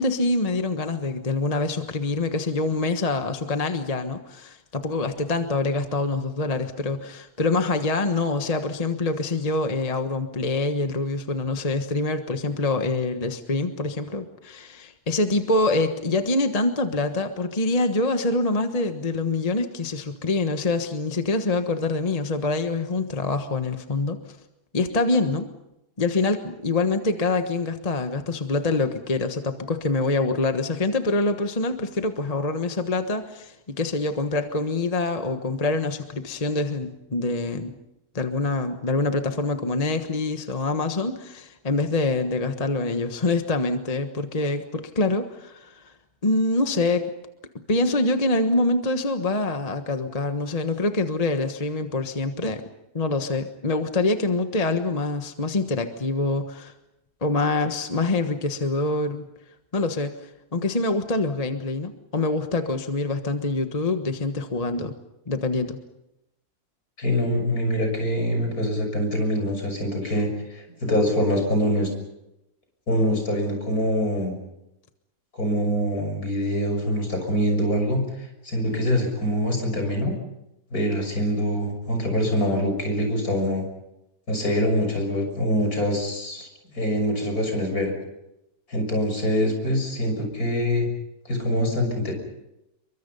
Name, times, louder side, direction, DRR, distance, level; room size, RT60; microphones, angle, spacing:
voice 1, 0.0-24.2 24.7-25.5 26.0-37.8 38.1-45.9 46.2-47.1 47.7-52.6 52.9-56.7 57.2-59.3 59.7-64.9 65.3-65.8, left 2 dB, 25° left, 7 dB, 1.4 m, -25 dB
voice 2, 67.0-71.9 72.9-74.3 75.3-80.1 80.7-83.6 84.3-86.5 86.7-87.9 88.7-90.9 91.3-92.1, equal, 65° left, 4 dB, 6.9 m, -24 dB
28.5 x 23.5 x 5.6 m, 0.87 s
omnidirectional pair, 1.7 m